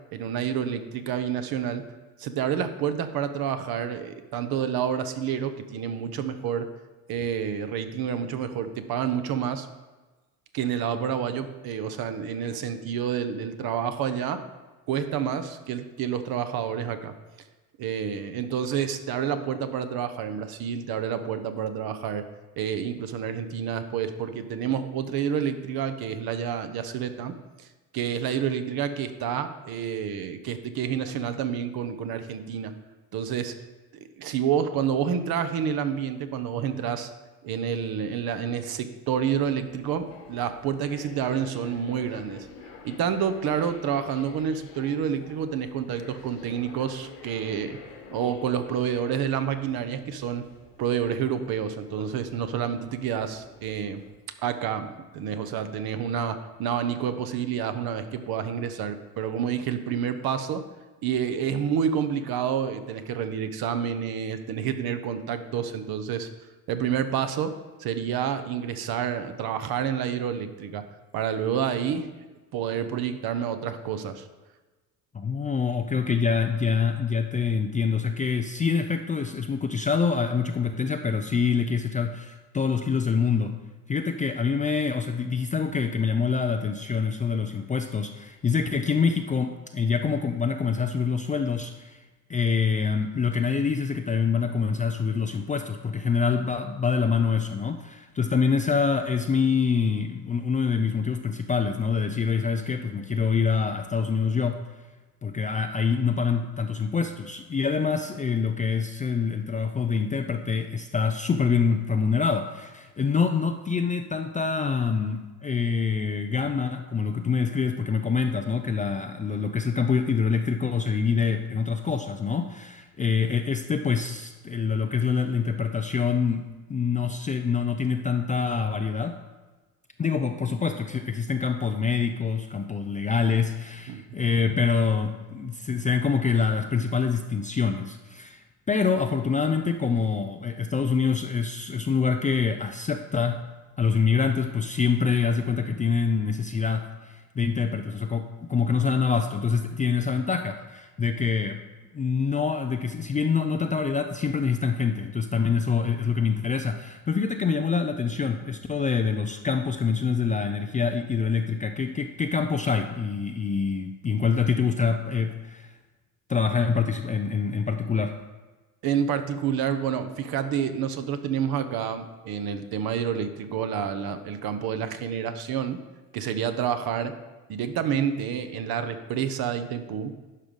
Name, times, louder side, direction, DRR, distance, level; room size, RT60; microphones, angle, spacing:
voice 1, 0.1-1.8 2.2-6.7 7.1-9.7 10.5-14.4 14.9-17.1 17.8-22.2 22.6-27.7 27.9-32.7 33.1-33.5 34.2-37.1 37.4-42.5 42.8-47.8 48.1-50.4 50.8-54.0 54.4-60.6 61.0-66.3 66.7-67.5 67.8-70.8 71.1-72.1 72.5-74.3 133.9-134.0 168.8-175.8 176.1-177.1 177.5-180.1, right 8 dB, 45° right, 9 dB, 0.9 m, -29 dB
sound 1, 39.1-54.1, left 5 dB, 70° left, 1.7 m, -49 dB
voice 2, 75.1-83.6 83.9-92.0 92.3-104.7 105.2-129.2 130.0-143.4 143.8-151.6 151.9-165.7 166.3-168.2, left 5 dB, 15° left, 6 dB, 0.4 m, -25 dB
11.5 x 4.9 x 5.3 m, 1.3 s
hypercardioid pair, 70°, 49 cm